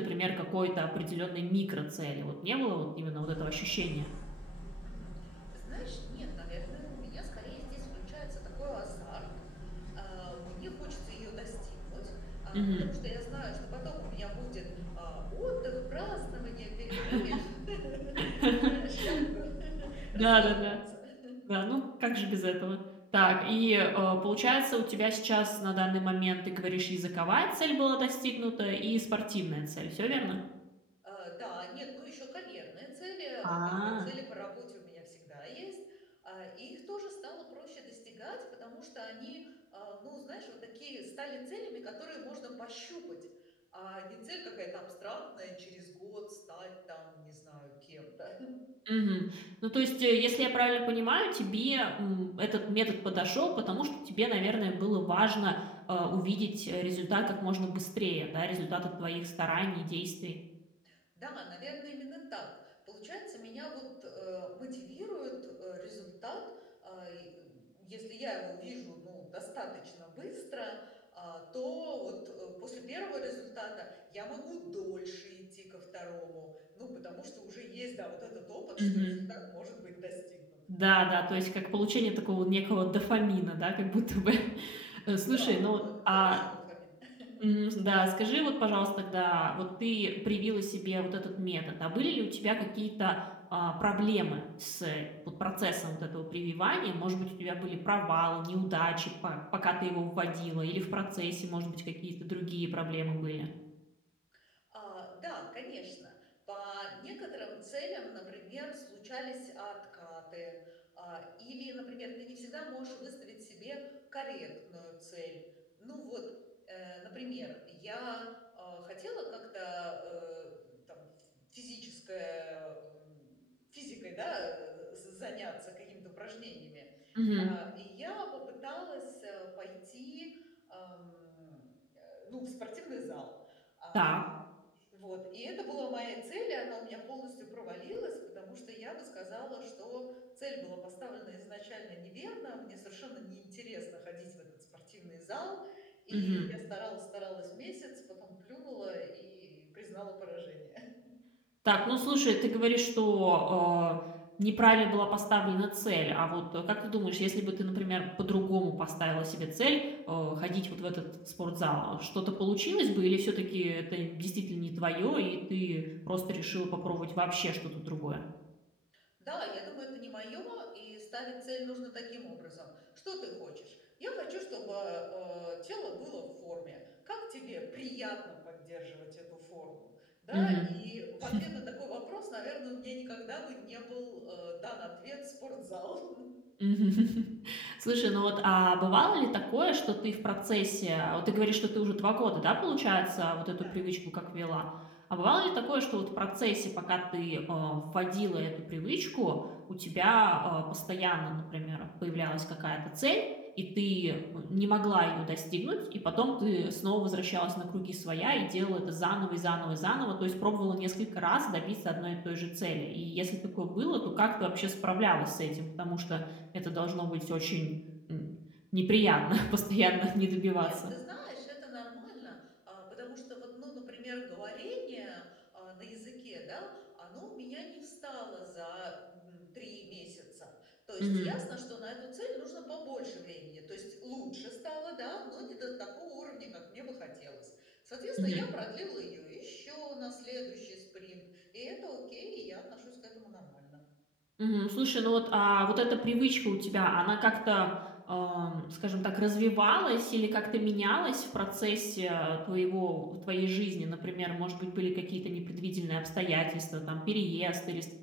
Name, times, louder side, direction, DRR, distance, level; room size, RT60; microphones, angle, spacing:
voice 1, 0.0-4.1 12.5-12.9 16.9-17.2 18.2-19.2 20.1-20.8 21.5-22.8 23.1-30.4 33.4-34.1 48.9-60.4 78.8-79.2 80.7-85.8 86.1-86.4 87.4-93.2 93.5-95.1 95.4-103.5 127.1-127.5 133.9-134.2 146.1-146.5 151.6-154.0 154.4-161.0 161.4-168.3 180.3-180.7 181.3-181.4 186.6-194.6 195.1-199.4 199.8-203.2 203.8-205.8 206.0-217.7 218.1-218.3 218.7-220.7 231.0-231.4 238.2-238.4 244.4-247.7 248.1-257.9, right 2 dB, 30° right, 1 dB, 0.7 m, -31 dB
sound 1, 3.2-20.6, equal, 30° left, 1.4 m, -43 dB
voice 2, 4.8-21.5 31.0-43.2 43.4-48.6 48.9-49.1 60.8-76.5 76.7-80.6 85.3-86.3 86.7-87.4 104.4-115.4 115.8-116.3 116.7-118.3 118.5-121.1 121.5-123.5 123.7-134.4 134.9-140.1 140.4-144.5 144.7-151.1 168.9-186.3 193.6-193.9 220.6-243.8, equal, ahead, -5 dB, 2.2 m, -45 dB
12.0 x 7.0 x 2.8 m, 1.0 s
head